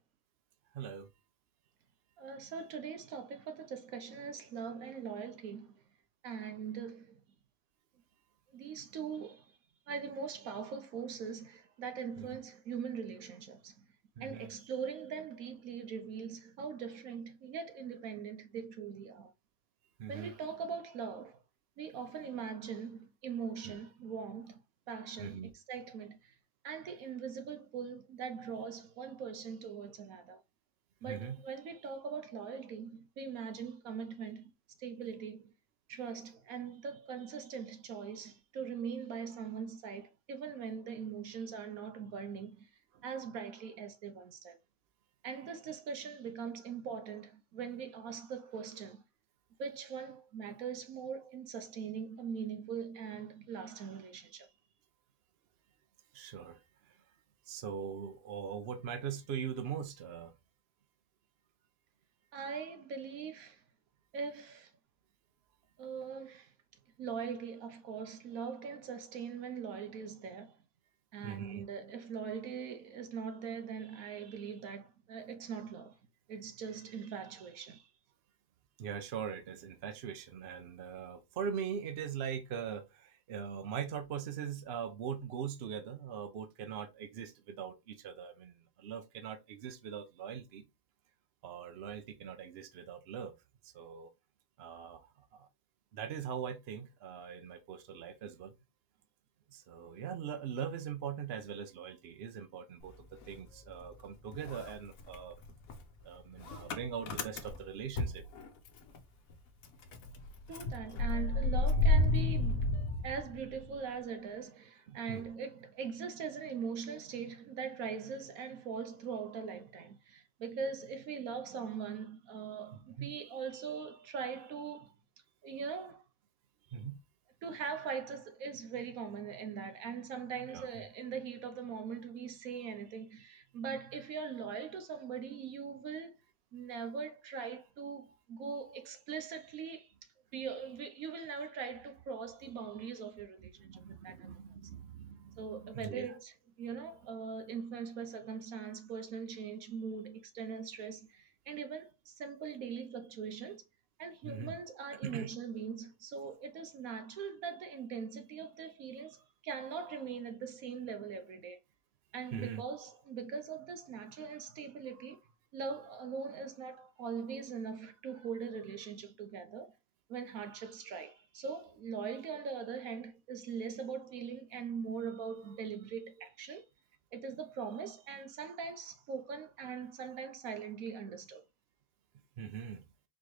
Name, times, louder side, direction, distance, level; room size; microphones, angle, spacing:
voice 1, 0.7-1.1 12.2-12.3 14.2-14.5 20.0-20.3 23.6-23.7 25.2-25.5 31.1-31.4 42.9-43.0 56.1-56.6 57.5-60.3 71.2-71.6 78.8-90.6 91.4-93.3 93.6-94.1 94.6-95.5 95.9-98.5 99.5-105.4 106.0-108.2 114.9-115.2 123.0-123.1 126.7-127.0 130.5-130.7 143.6-146.1 154.2-154.6 155.0-155.3 162.3-162.6 182.4-182.9, right 8 dB, 60° right, 0.7 m, -41 dB
voice 2, 2.2-5.7 6.2-7.2 8.5-9.5 9.9-13.9 14.2-19.3 20.1-21.4 21.8-24.6 24.9-26.3 26.6-30.4 31.0-34.5 34.8-35.5 35.9-42.7 43.0-44.6 45.2-49.0 49.6-54.5 62.3-63.6 64.1-64.7 65.8-66.5 67.0-70.5 71.1-76.0 76.3-77.9 110.5-112.7 113.0-124.9 125.4-126.0 127.4-136.2 136.5-139.9 140.3-144.3 145.4-153.6 154.0-161.6 162.1-165.2 165.5-169.7 170.1-176.6 177.1-181.4, right 6 dB, 75° right, 1.2 m, -41 dB
Motor vehicle (road) / Engine starting, 102.8-104.0 104.3-109.0 109.3-109.4 109.6-113.7, left 2 dB, 75° left, 1.2 m, -32 dB
4.3 x 3.0 x 3.1 m
omnidirectional pair, 1.5 m